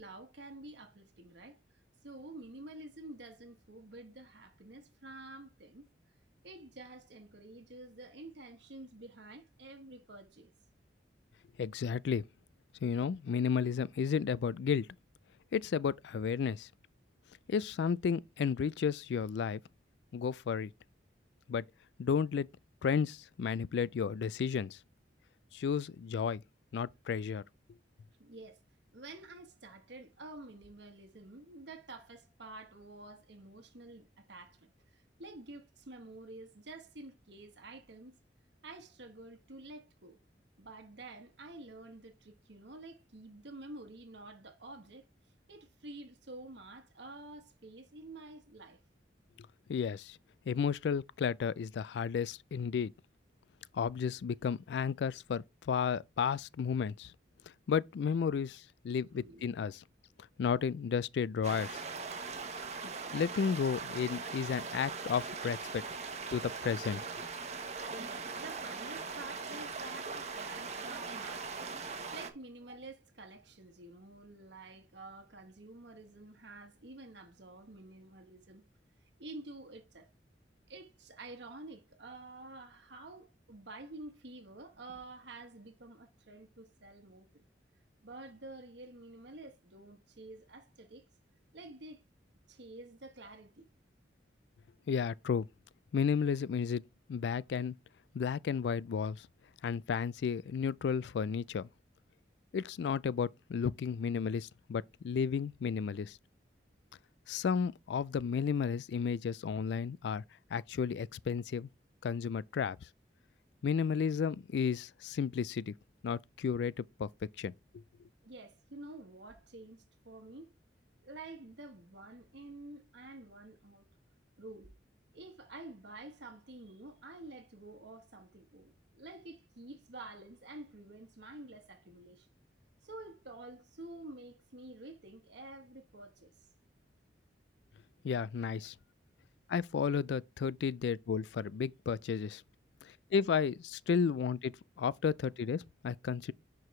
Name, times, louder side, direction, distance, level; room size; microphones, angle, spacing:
voice 1, 0.0-1.6 2.0-5.9 6.4-10.5 28.2-28.6 28.9-38.1 38.6-40.2 40.6-45.1 45.5-48.8 59.1-59.4 67.6-78.6 79.2-80.1 80.7-87.4 88.0-91.0 91.5-92.0 92.5-93.7 118.2-120.5 121.0-123.9 124.4-124.7 125.1-132.3 132.8-136.3 138.6-138.7, right 2 dB, 70° right, 1.2 m, -50 dB
voice 2, 11.6-12.2 12.8-14.9 15.5-16.7 17.5-19.6 20.1-20.7 21.5-21.6 22.0-22.5 22.8-24.8 25.5-26.4 26.7-27.4 49.7-50.2 50.5-52.9 53.7-57.1 57.7-59.8 60.4-61.8 63.1-65.8 66.3-67.0 94.9-95.5 95.9-96.8 97.1-97.7 98.1-99.3 99.6-101.7 102.5-106.2 107.3-110.2 110.5-111.7 112.0-112.8 113.6-115.7 116.0-117.1 117.4-117.8 138.0-138.7 139.5-142.4 142.8-146.3, left 6 dB, 70° left, 0.3 m, -33 dB
sound 1, 61.4-72.3, right 4 dB, 40° right, 1.1 m, -41 dB
10.5 x 4.8 x 3.2 m
head